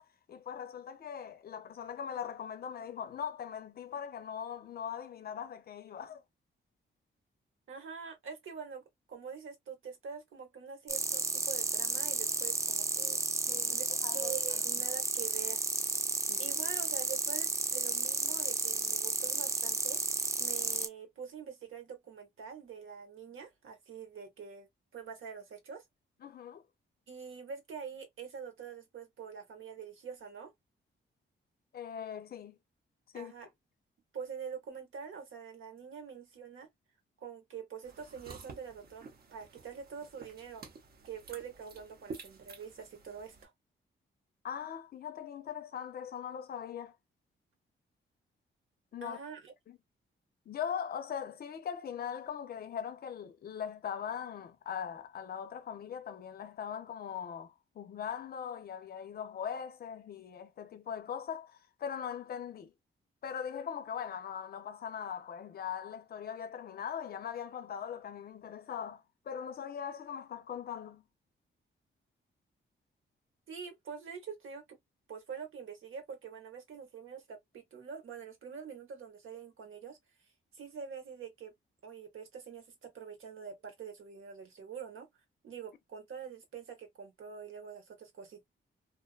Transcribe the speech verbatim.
Y pues resulta que la persona que me la recomendó me dijo, no, te mentí para que no, no adivinaras de qué iba. Ajá, es que bueno, como dices tú, te esperas como que un cierto tipo de trama y después como que sí, ves que nada que ver. Igual, o sea, después de lo mismo, de que me gustó bastante, me puse a investigar el documental de la niña, así de que fue basada en los hechos. Uh-huh. Y ves que ahí es adoptada después por la familia religiosa, ¿no? Eh, sí. sí. Ajá. Pues en el documental, o sea, la niña menciona con que pues estos señores antes la adoptaron para quitarle todo su dinero que fue recaudando con las entrevistas y todo esto. Ah, fíjate qué interesante, eso no lo sabía. No. Ajá. Yo, o sea, sí vi que al final como que dijeron que l- la estaban, a, a la otra familia también la estaban como juzgando y había ido a jueces y este tipo de cosas, pero no entendí. Pero dije como que bueno, no, no pasa nada, pues ya la historia había terminado y ya me habían contado lo que a mí me interesaba, pero no sabía eso que me estás contando. Sí, pues de hecho te digo que pues fue lo que investigué porque bueno, ves que en los primeros capítulos, bueno, en los primeros minutos donde salen con ellos, sí se ve así de que, oye, pero esta señora se está aprovechando de parte de su dinero del seguro, ¿no? Digo, con toda la despensa que compró y luego las otras cositas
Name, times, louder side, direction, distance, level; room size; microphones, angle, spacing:
voice 1, 0.0-6.2 13.5-14.6 16.3-16.4 26.2-26.6 31.7-32.6 33.1-33.3 44.4-47.0 48.9-49.2 49.7-49.8 50.5-62.7 63.2-71.0, left 8 dB, 50° left, 0.5 m, -40 dB
voice 2, 7.7-13.8 14.1-15.6 16.4-20.0 20.4-24.7 24.9-25.8 27.1-30.5 33.1-33.5 34.1-36.7 37.2-40.6 41.0-43.5 49.0-49.5 73.5-74.8 75.1-80.0 80.5-81.5 81.8-85.1 85.4-88.5, right 6 dB, 75° right, 1.1 m, -45 dB
sound 1, 10.9-20.9, right 3 dB, 15° right, 0.4 m, -32 dB
sound 2, 37.8-43.4, right 4 dB, 50° right, 0.7 m, -50 dB
2.5 x 2.3 x 2.3 m
wide cardioid pair, 155°, 21 cm